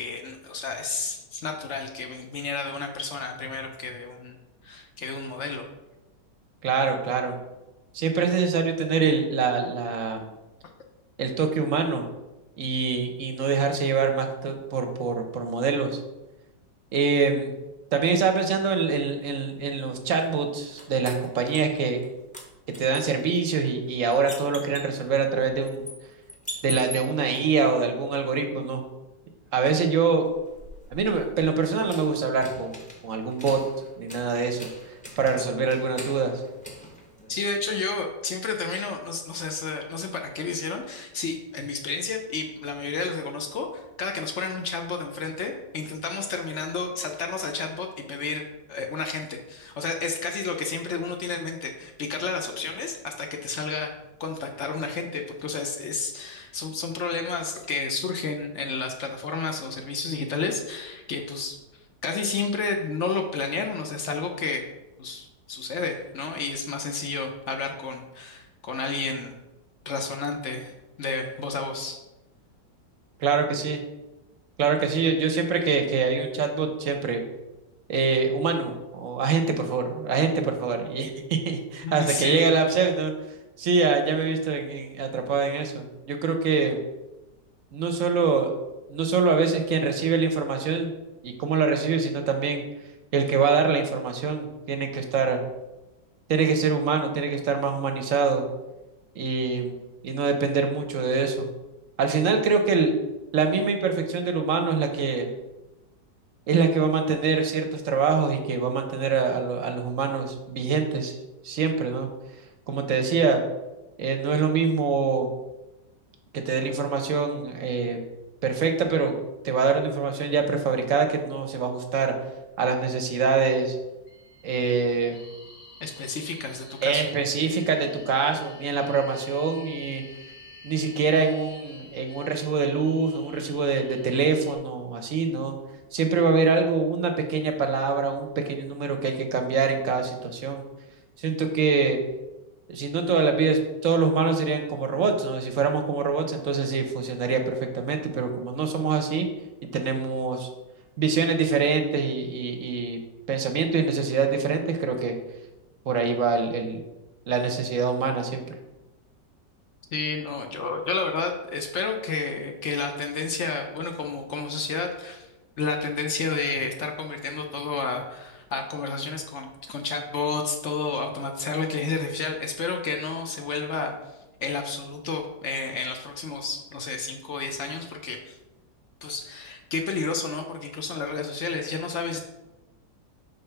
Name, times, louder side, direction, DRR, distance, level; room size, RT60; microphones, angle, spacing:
voice 1, 0.0-4.4 4.6-5.7 37.3-53.9 54.2-61.6 62.0-64.6 65.0-69.3 69.9-72.0 81.8-82.8 125.8-127.0 159.9-165.3 165.6-173.9 174.4-178.4 179.0-182.2, left 4 dB, 65° left, 4 dB, 0.7 m, -31 dB
voice 2, 6.6-7.4 7.9-10.3 11.2-12.0 12.6-16.0 16.9-17.5 17.9-22.0 22.8-25.8 26.6-28.8 29.5-30.3 30.9-33.6 34.0-34.7 35.2-36.4 73.2-73.8 74.6-77.2 77.9-83.1 83.6-86.8 87.7-88.5 88.9-90.9 91.2-92.6 93.1-95.4 96.3-98.5 99.2-99.8 100.0-101.5 102.0-103.0 103.3-105.3 106.5-111.2 111.4-112.1 112.7-113.4 114.0-115.3 116.3-118.0 118.4-119.1 119.4-122.1 122.6-123.8 124.4-125.2 126.8-130.0 130.6-135.5 135.9-140.6 141.2-142.0 142.7-149.3 149.7-150.5 151.0-153.0 153.3-155.1 155.9-156.8 157.3-158.4, right 5 dB, 60° right, 5 dB, 0.9 m, -24 dB
sound 1, 20.2-22.1 22.3-27.4 30.2-37.7, left 1 dB, 5° left, 0.5 m, -42 dB
sound 2, 124.1-134.6, left 2 dB, 85° left, 3.4 m, -49 dB
5.2 x 3.9 x 5.7 m, 1.0 s
omnidirectional pair, 1.9 m